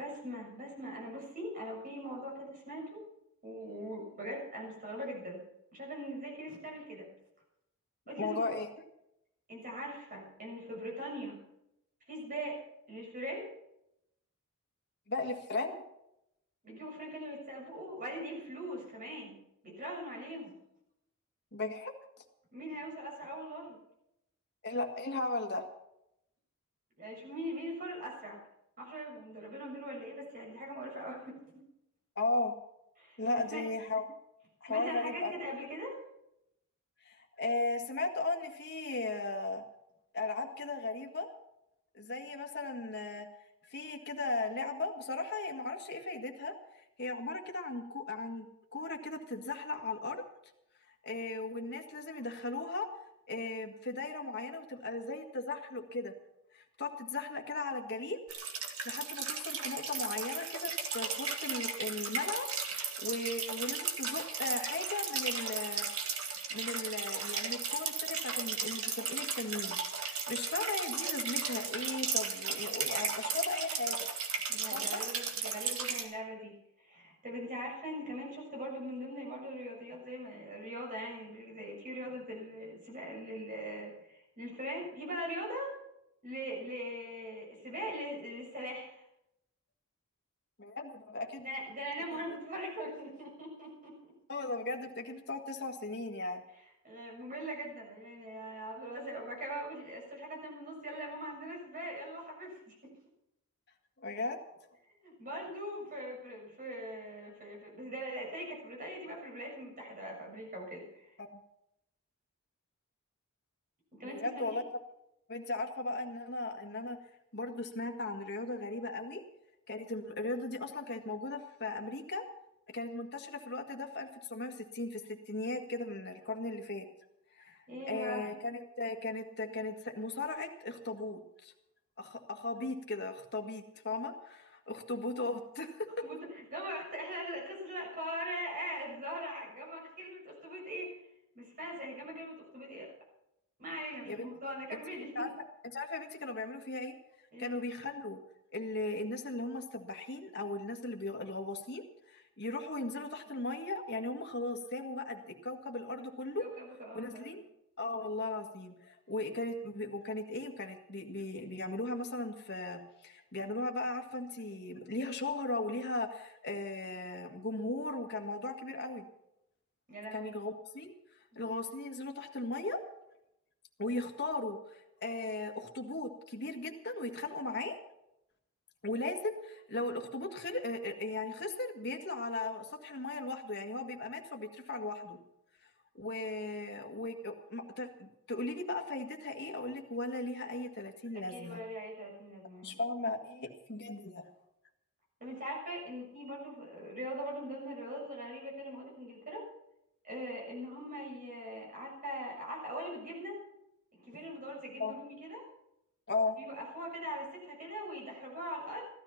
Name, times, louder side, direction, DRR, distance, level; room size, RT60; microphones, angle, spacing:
voice 1, 0.0-3.0 3.4-5.4 5.7-7.1 8.1-8.4 9.5-11.4 12.1-12.6 12.9-13.5 16.6-19.4 19.6-20.6 22.5-23.8 27.0-28.4 28.8-31.6 33.0-33.7 34.7-36.0 74.5-76.5 76.8-85.8 86.2-89.1 91.4-94.1 96.8-103.0 105.0-111.2 113.9-114.6 127.7-128.2 136.0-141.0 141.4-142.9 143.6-145.3 147.3-147.6 156.4-157.4 169.9-170.3 191.1-192.8 195.2-199.4 200.0-203.4 203.9-205.4 206.4-208.8, equal, 40° right, -1 dB, 6.9 m, -41 dB
voice 2, 8.2-8.7 15.1-15.8 21.5-21.9 24.6-25.7 32.2-32.6 33.2-34.1 34.6-35.3 37.0-39.6 40.1-41.3 41.9-43.3 43.7-46.6 47.0-48.5 48.7-50.2 51.0-52.9 53.3-56.1 56.5-58.2 58.8-65.9 66.5-74.1 74.7-75.0 90.6-91.5 94.3-96.4 104.0-104.6 111.3-111.4 114.0-114.6 115.3-117.0 117.3-119.2 119.7-122.3 122.7-126.9 127.4-131.5 132.0-136.1 144.1-144.3 144.7-144.8 145.2-145.3 145.7-147.0 147.4-148.2 148.5-156.5 156.9-157.4 157.8-169.1 170.1-170.9 171.4-172.8 173.8-177.8 178.8-185.2 186.0-191.6 192.6-194.2 204.8-204.9 206.1-206.4, left 2 dB, 50° left, 4 dB, 1.9 m, -37 dB
sound 1, 58.3-76.0, right 5 dB, 70° right, 2.0 m, -36 dB
16.0 x 13.0 x 5.8 m, 0.81 s
head